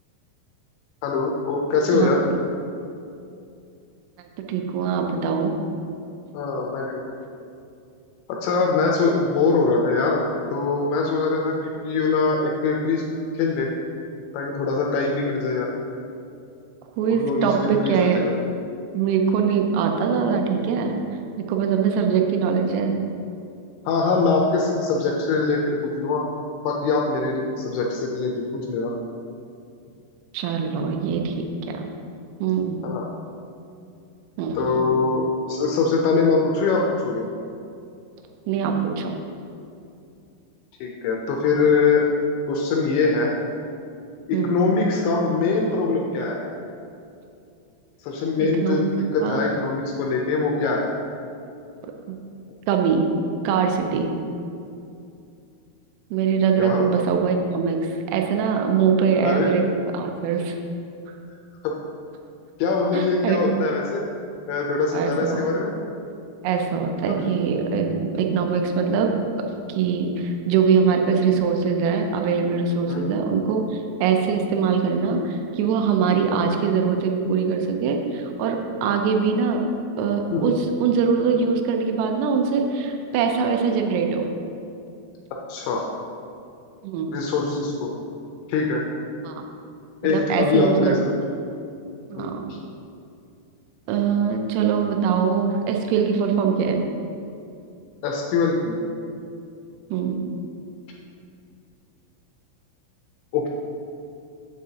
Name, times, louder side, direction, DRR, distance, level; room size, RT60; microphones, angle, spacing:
voice 1, 1.0-2.2 6.3-7.2 8.3-10.2 10.5-11.6 11.8-13.1 13.3-13.7 14.3-15.7 17.1-18.3 23.9-26.3 26.6-29.0 32.8-33.1 34.6-37.3 40.8-42.1 42.5-43.3 44.3-46.5 48.0-50.9 56.6-56.9 59.2-59.5 61.6-61.7 62.6-64.0 64.5-65.7 67.1-67.3 72.9-73.0 76.0-76.1 80.3-80.6 85.5-85.9 87.1-87.9 88.5-88.9 90.0-91.0 92.2-92.6 98.0-98.7 103.3-103.5, left 4 dB, 85° left, 0 dB, 2.6 m, -23 dB
voice 2, 1.9-2.4 4.5-5.5 17.0-18.2 18.9-21.0 21.4-23.0 30.3-31.4 31.7-31.9 32.4-32.9 34.4-34.9 38.5-39.2 44.3-44.7 48.4-48.9 49.2-49.4 52.1-52.2 52.7-53.1 53.4-54.2 56.1-59.7 59.9-60.6 62.9-63.4 64.9-65.4 66.4-69.1 69.7-79.6 80.0-84.3 86.8-87.1 89.2-89.5 90.0-91.2 92.1-92.5 93.9-96.9 99.9-100.3, right 6 dB, 85° right, 3 dB, 3.3 m, -22 dB
8.1 x 7.4 x 2.8 m, 2.6 s
omnidirectional pair, 5.8 m